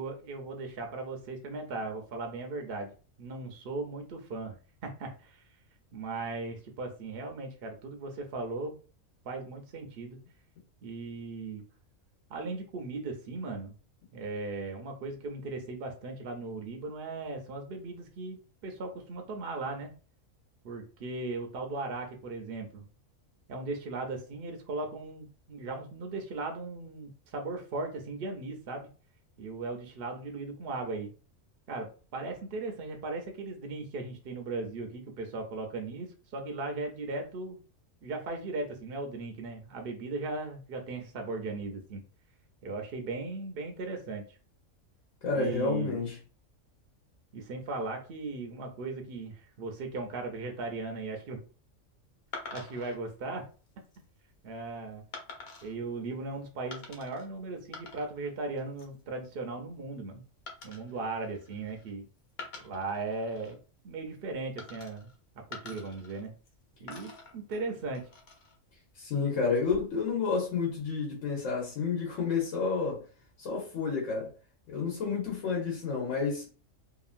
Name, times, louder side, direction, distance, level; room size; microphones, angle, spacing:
voice 1, 0.0-2.9 3.2-4.6 4.8-5.4 5.9-8.7 9.2-10.2 10.8-11.6 12.3-13.7 14.1-19.9 20.6-22.9 23.5-28.9 29.4-31.1 31.7-37.6 38.0-42.0 42.6-44.4 45.3-46.0 47.3-51.4 52.5-53.4 54.4-55.0 55.6-60.2 60.6-62.1 62.6-63.6 63.8-65.1 65.5-66.3 66.8-68.1, right 3 dB, 55° right, 0.7 m, -37 dB
voice 2, 45.2-46.2 68.9-73.0 73.4-74.3 74.7-76.5, left 4 dB, 75° left, 1.2 m, -30 dB
sound 1, 52.3-53.0 53.7-54.0 55.1-55.7 56.7-57.3 57.6-58.3 58.6-59.0 60.5-61.9 62.3-63.5 64.6-65.2 65.5-66.5 66.9-68.6 69.5-70.1, left 3 dB, 50° left, 0.7 m, -46 dB
2.9 x 2.4 x 2.4 m
omnidirectional pair, 1.3 m